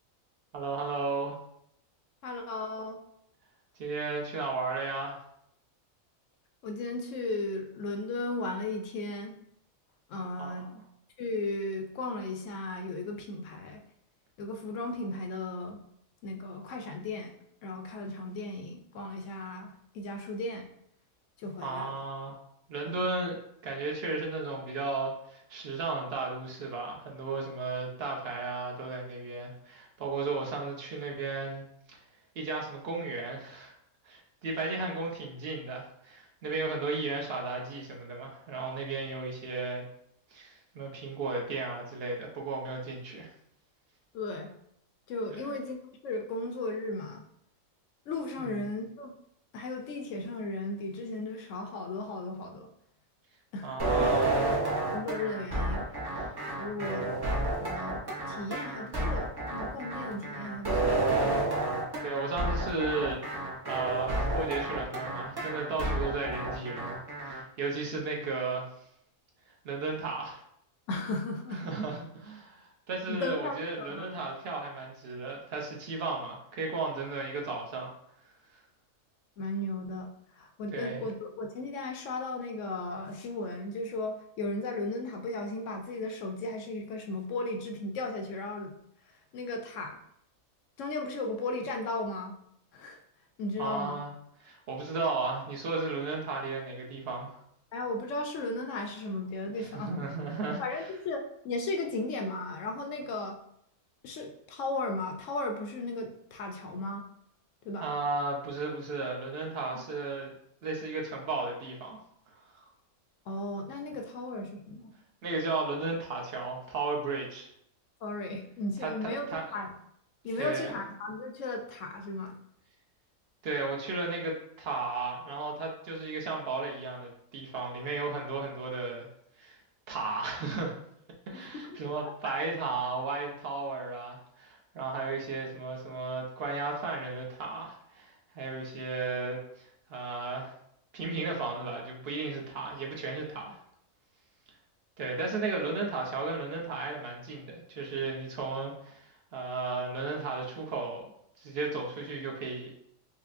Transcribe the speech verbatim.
h e l l o h e l l o Hello，今天去哪玩儿了呀？我今天去伦敦玩了一天，嗯、啊，去逛了一下，有一个品牌，有个服装品牌的那个快闪店，然后看了场电影，逛了一下一家书店，就回来了。啊，伦敦感觉确实是那种比较时尚的大都市吧，很多什么大牌啊都在那边，包括说我上次去那边一家什么公园，离白金汉宫挺近的，那边有很多艺人耍杂技什么的嘛，然后那边也有一些什么苹果的店啊之类的，不过我没有进去。对，就因为对，今天是工作日嘛，路上嗯，人还有地铁上的人比之前都少好多好多好多，啊，工作日的原因。不过体验还不错，就逛店的体验还不错。对，我上次是呃过节去伦敦嘛，真的到处都在人挤人，尤其是那个伦敦塔，但是我觉得伦敦塔的票还蛮值的，它十七磅嘛，可以逛整整一个早上。蛮牛的。我呃对，我我前几天还刷到那个新闻，就说有人在伦敦塔不小心把自己的手机还是一个什么玻璃制品掉下去，然后那个塔中间不是有个玻璃栈道吗？你知道吗？啊，我不知道啊，你说的是伦敦塔里的哪个地方？哎，我不知道是伦敦塔还是什么别的地方，反正就是也是一个景点嘛。然后那个是 Tower 吗？Tower 不是那个塔桥吗？对吧？啊，不是不是，伦敦塔是类似一个城堡的地方，哦，那那个 Tower 是什么那个叫伦敦塔桥 （Tower Bridge）。？Sorry，你去它它你没有去它，塔，你没有去对，塔桥，你就去了塔是吗？对，我去了那个塔，然后它就是一个像堡垒一样的地方，里面有很多很多的塔，什么白塔、White Tower 啊，然后还有一些什么什么关押犯人的塔，还有一些呃平平的房子吧，就不一定是塔，也不全是塔。对，但是那个伦敦塔桥跟伦敦塔挨得蛮近的，就是你从呃伦敦塔的出口直接走出去就可以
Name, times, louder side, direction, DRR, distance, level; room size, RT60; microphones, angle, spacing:
voice 1, 0.5-1.3 3.8-5.2 10.4-10.8 21.6-22.4 22.7-32.0 32.4-33.7 34.0-39.8 40.3-43.3 45.3-45.5 48.4-48.6 53.6-54.3 56.2-56.3 56.8-57.2 62.0-63.2 63.6-68.7 69.6-70.4 71.5-77.9 80.7-81.1 93.6-94.1 94.4-97.4 99.7-100.6 107.8-110.3 110.6-112.0 112.5-112.7 115.2-117.5 118.8-119.4 120.4-120.8 123.4-129.1 129.4-129.6 129.9-130.7 131.3-140.5 140.9-143.6 145.0-151.1 151.4-152.8, right 3 dB, 55° right, 0 dB, 0.8 m, -34 dB
voice 2, 2.2-3.0 6.6-9.3 10.1-10.7 11.2-13.8 14.4-15.8 16.2-17.3 17.6-20.7 21.4-21.9 22.9-23.1 44.1-44.5 45.1-45.8 46.0-47.2 48.1-49.1 49.5-52.7 53.5-54.1 54.9-55.8 56.6-57.1 57.4-57.9 58.3-61.5 70.9-71.6 73.1-74.1 79.4-88.7 89.3-90.0 90.8-92.4 92.7-93.0 93.4-94.0 97.7-100.1 100.6-103.4 104.0-107.0 107.6-107.9 113.3-114.9 118.0-119.7 120.2-122.4 131.3-131.8 132.2-132.3, left 2 dB, 70° left, 3 dB, 0.9 m, -36 dB
sound 1, 53.8-67.4, right 2 dB, 35° right, 0.4 m, -30 dB
5.6 x 2.1 x 2.4 m, 0.72 s
omnidirectional pair, 1.4 m